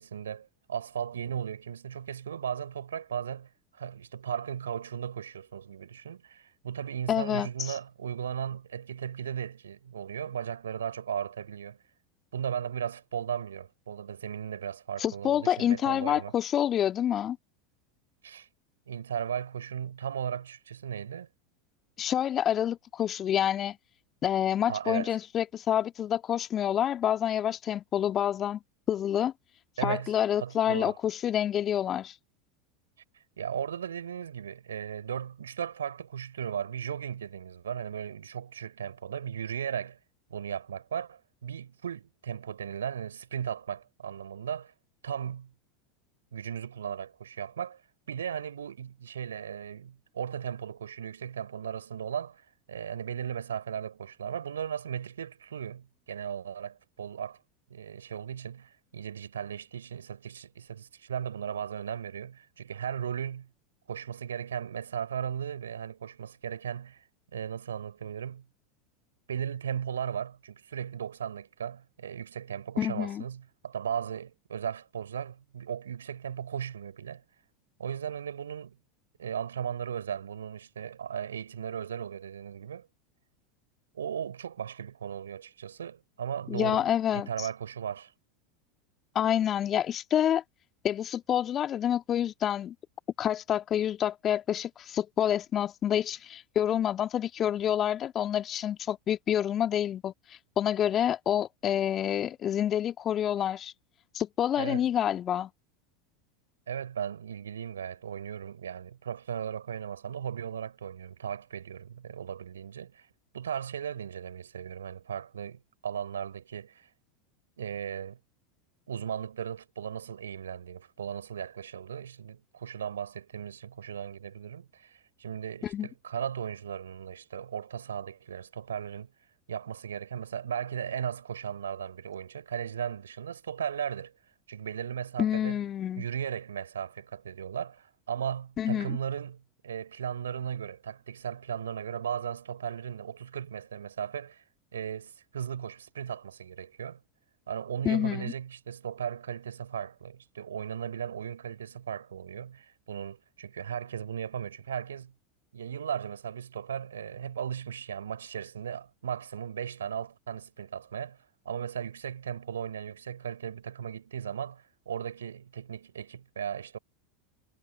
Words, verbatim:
Kimisinde asfalt yeni oluyor, kimisinde çok eski oluyor. Bazen toprak, bazen ha, işte parkın kauçuğunda koşuyorsunuz gibi düşünün. Bu tabii insan Evet. vücuduna uygulanan etki tepkide de etki oluyor. Bacakları daha çok ağrıtabiliyor. Bunu da ben de biraz futboldan biliyorum. Futbolda da zeminin de biraz farklılığı olduğu Futbolda için beton interval boyama. koşu oluyor değil mi? Interval koşunun tam olarak Türkçesi neydi? Şöyle aralıklı koşulu yani e, Ha, maç boyunca evet. sürekli sabit hızda koşmuyorlar. Bazen yavaş tempolu, bazen hızlı. Farklı Evet. Hat aralıklarla o doğru. koşuyu dengeliyorlar. Ya orada da dediğiniz gibi e, dört üç dört farklı koşu türü var. Bir jogging dediğimiz var. Hani böyle çok düşük tempoda. Bir yürüyerek bunu yapmak var. Bir full tempo denilen hani sprint atmak anlamında tam gücünüzü kullanarak koşu yapmak. Bir de hani bu ik- şeyle e, orta tempolu koşuyla yüksek temponun arasında olan e, hani belirli mesafelerde koşular var. Bunların aslında metrikleri tutuluyor genel olarak futbol artık e, şey olduğu için iyice dijitalleştiği için istatistik, istatistikçiler de bunlara bazen önem veriyor. Çünkü her rolün koşması gereken mesafe aralığı ve hani koşması gereken e, nasıl anlatabilirim? Belirli tempolar var. Çünkü sürekli doksan dakika e, yüksek tempo Hı hı. koşamazsınız. Hatta bazı özel futbolcular o yüksek tempo koşmuyor bile. O yüzden hani bunun e, antrenmanları özel, bunun işte e, eğitimleri özel oluyor dediğiniz gibi. O, o çok başka bir konu oluyor açıkçası. Ama Ya doğru, evet. interval koşu var. Aynen. Ya işte e, bu futbolcular da demek o yüzden kaç dakika, yüz dakika yaklaşık futbol esnasında hiç yorulmadan tabii ki yoruluyorlardır da onlar için çok büyük bir yorulma değil bu. Ona göre o e, zindeliği koruyorlar. Futbolla aran iyi Evet. galiba. Evet, ben ilgiliyim, gayet oynuyorum. Yani profesyonel olarak oynamasam da hobi olarak da oynuyorum. Takip ediyorum e, olabildiğince. Bu tarz şeyleri de incelemeyi seviyorum. Hani farklı alanlardaki e, uzmanlıkların futbola nasıl eğimlendiğini, futbola nasıl yaklaşıldığı. İşte bir koşudan bahsettiğimiz için koşudan gidebilirim. Şimdi Hı hı. işte kanat oyuncularının da işte orta sahadakilerin, stoperlerin yapması gereken mesela belki de en az koşanlardan biri oyuncu. Kaleciden dışında stoperlerdir. Çünkü belirli mesafede Hmm. yürüyerek mesafe kat ediyorlar. Ama Hı hı. takımların e, planlarına göre, taktiksel planlarına göre bazen stoperlerin de otuz kırk metre mesafe e, hızlı koşup sprint atması gerekiyor. Hani onu Hı hı. yapabilecek işte stoper kalitesi farklı. İşte oynanabilen oyun kalitesi farklı oluyor. Bunun çünkü herkes bunu yapamıyor. Çünkü herkes ya yıllarca mesela bir stoper e, hep alışmış yani maç içerisinde maksimum beş tane altı tane sprint atmaya. Ama mesela yüksek tempolu oynayan yüksek kaliteli bir takıma gittiği zaman oradaki teknik ekip veya işte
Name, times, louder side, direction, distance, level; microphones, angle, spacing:
voice 1, 0.0-11.8 12.3-16.3 18.2-18.5 18.9-21.3 24.7-25.1 29.8-31.0 33.1-40.0 40.3-44.7 45.0-45.5 46.3-47.8 48.1-52.4 52.7-57.4 57.7-63.5 63.9-67.0 67.3-68.4 69.3-77.2 77.8-78.7 79.2-82.9 83.9-88.1 104.6-104.9 106.7-113.1 113.3-116.9 117.6-118.2 118.9-129.1 129.5-134.1 134.5-135.6 136.0-144.4 144.7-147.0 147.5-155.1 155.5-161.2 161.4-166.8, right 8 dB, 75° right, 6.0 m, -36 dB
voice 2, 7.1-7.5 15.0-17.4 22.0-23.8 24.2-28.6 28.9-29.3 29.8-32.1 72.8-73.2 86.5-87.5 89.1-90.4 90.8-92.7 93.2-103.7 104.1-105.5 125.6-125.9 135.2-136.0 138.6-139.0 147.8-148.3, left 10 dB, 35° left, 2.3 m, -28 dB
figure-of-eight pair, 85°, 0 cm